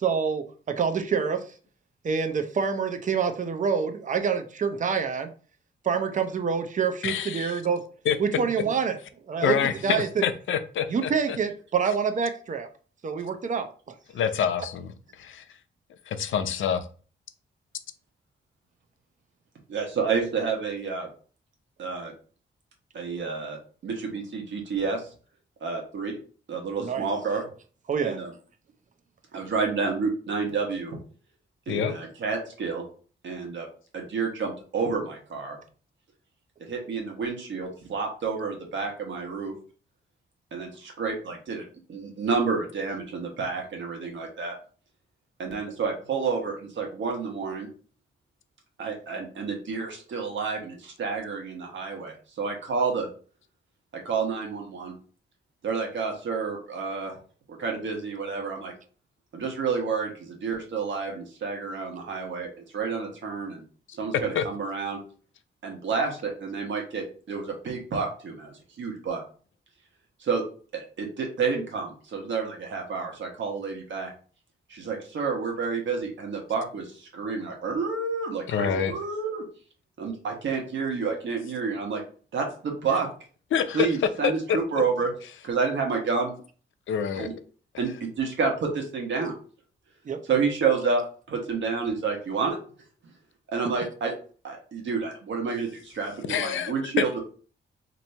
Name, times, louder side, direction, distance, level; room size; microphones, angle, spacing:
voice 1, 0.0-1.4 2.0-5.3 5.8-7.8 8.2-9.0 9.3-9.6 9.8-10.2 10.9-12.7 13.0-13.7 26.8-27.1 27.9-28.2 90.1-90.2, right 6 dB, 40° right, 0.5 m, -26 dB
voice 2, 7.0-7.6 8.1-8.2 9.4-11.4 14.1-14.9 15.2-15.4 16.1-16.9 31.7-32.0 64.3-64.4 78.5-78.9 83.5-83.9 84.2-84.6 86.9-87.3 96.3-97.2, left 8 dB, 85° left, 0.5 m, -27 dB
voice 3, 19.7-21.1 21.8-22.1 22.9-25.1 25.6-26.2 26.5-27.4 28.0-28.3 29.3-31.0 31.7-32.8 33.2-33.7 33.9-35.6 36.7-39.5 40.5-41.6 41.9-44.5 45.4-47.7 48.8-53.1 54.0-54.9 55.6-57.1 57.5-58.7 59.3-62.5 62.7-63.6 63.9-65.0 65.6-68.5 68.8-69.2 70.2-70.4 70.7-74.1 74.7-79.4 80.0-82.0 82.3-83.1 83.7-85.1 85.4-86.3 87.2-87.3 87.8-89.3 90.2-91.0 91.3-92.6 93.5-94.1 94.4-97.2, right 5 dB, 75° right, 1.2 m, -29 dB
3.0 x 2.6 x 4.4 m
wide cardioid pair, 115°, 20 cm